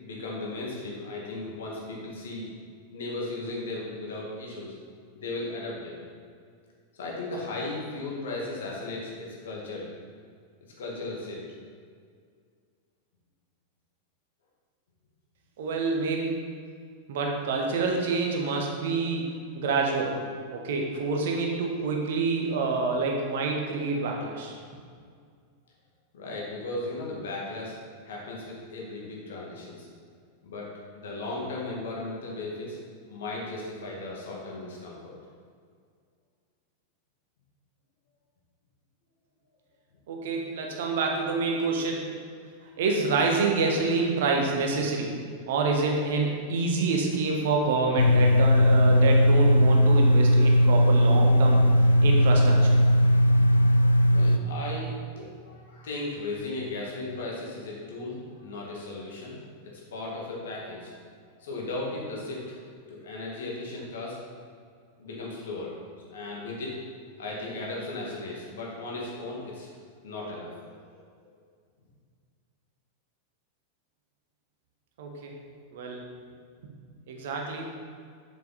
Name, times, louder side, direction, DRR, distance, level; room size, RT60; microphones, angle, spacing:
voice 1, 0.0-2.5 2.9-4.7 5.1-6.0 7.0-9.9 10.8-11.4 26.1-27.8 28.1-29.9 30.4-32.8 33.1-35.1 53.7-59.4 59.9-60.9 61.4-62.6 62.9-64.2 65.0-65.8 66.1-66.8 67.2-69.7 70.0-70.8, left 2 dB, 60° left, -3 dB, 2.0 m, -36 dB
voice 2, 15.6-16.3 17.1-19.3 19.5-20.2 20.5-24.5 40.1-42.1 42.8-45.1 45.5-51.6 52.0-52.8 75.0-75.3 75.7-76.1 77.1-77.7, right 3 dB, 55° right, 1 dB, 1.2 m, -27 dB
sound 1, 48.0-54.4, equal, 75° left, 0.4 m, -19 dB
7.4 x 6.7 x 4.1 m, 2.1 s
figure-of-eight pair, 90°, 0 cm